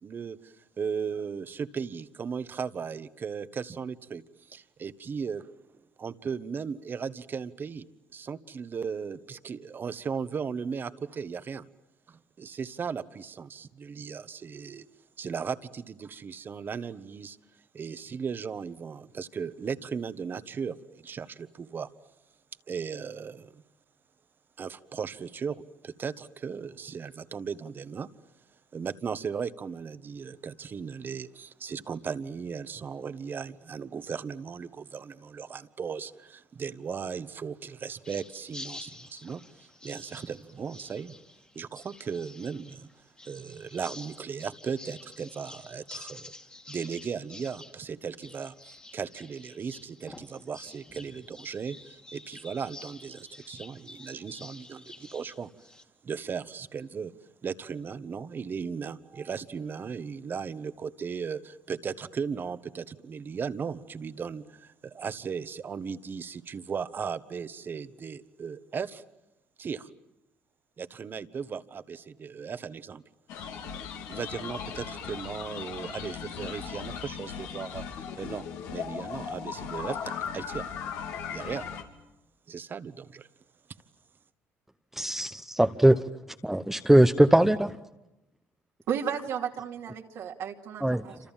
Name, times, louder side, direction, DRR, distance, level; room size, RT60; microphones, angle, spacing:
voice 1, 0.0-5.5 6.0-7.8 8.1-11.7 12.1-14.8 15.2-21.9 22.7-23.6 24.6-28.1 28.7-41.2 41.5-46.3 46.7-55.5 56.0-57.1 57.4-69.0 69.6-69.9 70.8-73.0 74.1-80.0 80.3-80.6 81.3-81.6 82.5-83.3, right 6 dB, 40° right, 13 dB, 1.4 m, -37 dB
sound 1, 38.0-55.8, left 2 dB, 15° left, 2.1 m, -49 dB
sound 2, 73.3-81.8, left 7 dB, 85° left, 3.1 m, -37 dB
voice 2, 84.9-86.0 86.4-87.8 90.8-91.0, right 1 dB, 5° right, 7 dB, 0.9 m, -21 dB
voice 3, 88.9-91.2, right 8 dB, 70° right, 1 dB, 2.6 m, -33 dB
28.0 x 26.5 x 7.4 m, 0.95 s
supercardioid pair, 85°, 5 cm